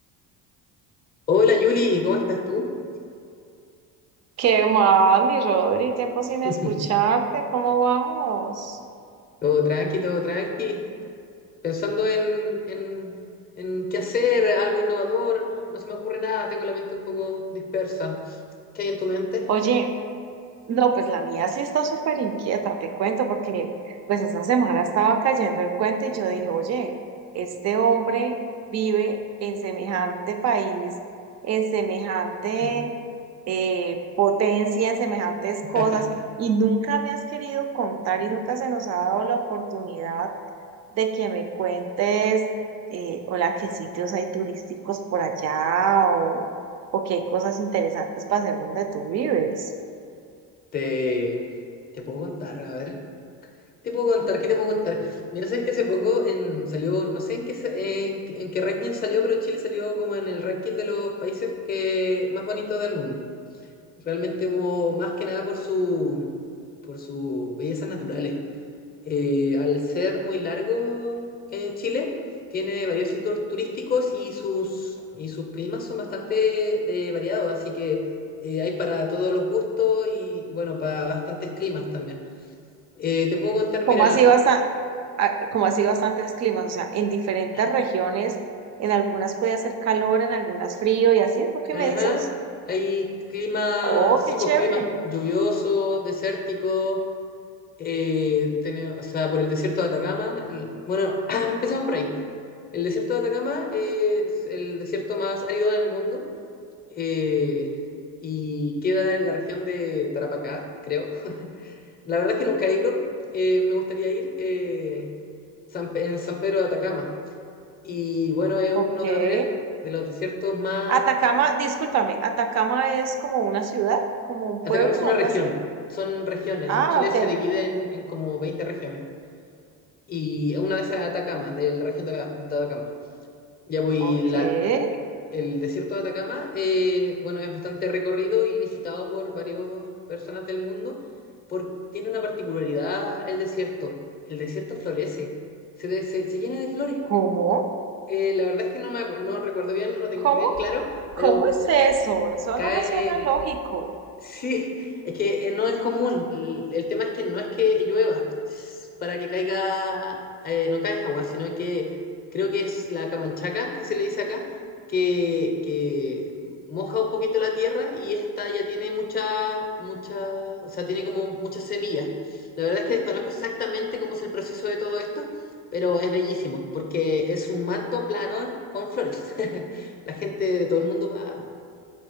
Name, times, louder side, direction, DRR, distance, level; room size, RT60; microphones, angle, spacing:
voice 1, 1.3-2.7 6.4-6.9 9.4-10.8 11.6-13.1 13.6-18.4 18.7-19.5 32.6-32.8 35.6-36.2 50.7-51.5 51.9-53.0 53.8-63.2 64.0-66.3 66.9-68.4 69.1-72.1 72.5-78.0 78.4-82.2 82.9-84.2 91.7-92.2 92.7-97.0 97.8-102.1 102.7-106.2 107.0-107.7 108.2-111.8 112.0-113.0 113.3-115.1 115.7-117.1 117.8-119.4 119.8-121.1 124.6-125.5 125.9-129.0 130.1-132.9 133.7-134.5 135.3-141.0 141.5-141.7 141.9-144.0 144.3-145.3 145.8-147.0 148.1-150.8 151.2-151.4 152.6-153.3 154.2-160.2 160.4-161.9 162.3-164.4 164.9-175.3 175.7-181.4, left 3 dB, 25° left, 3 dB, 0.5 m, -26 dB
voice 2, 4.4-8.8 19.5-19.9 20.7-26.9 27.3-28.4 28.7-30.9 31.4-32.9 33.5-36.1 36.4-40.3 40.9-42.4 42.9-46.5 46.9-49.7 83.9-84.6 85.2-88.3 88.8-92.1 93.8-94.9 118.8-119.5 120.9-124.0 124.3-125.5 126.7-127.3 134.0-134.9 147.1-147.7 150.2-150.5 151.2-153.9, right 6 dB, 40° right, 6 dB, 0.4 m, -23 dB
sound 1, 150.2-153.7 154.0-154.1, right 3 dB, 70° right, 0.7 m, -45 dB
3.3 x 3.0 x 4.4 m, 2.4 s
supercardioid pair, 80°, 41 cm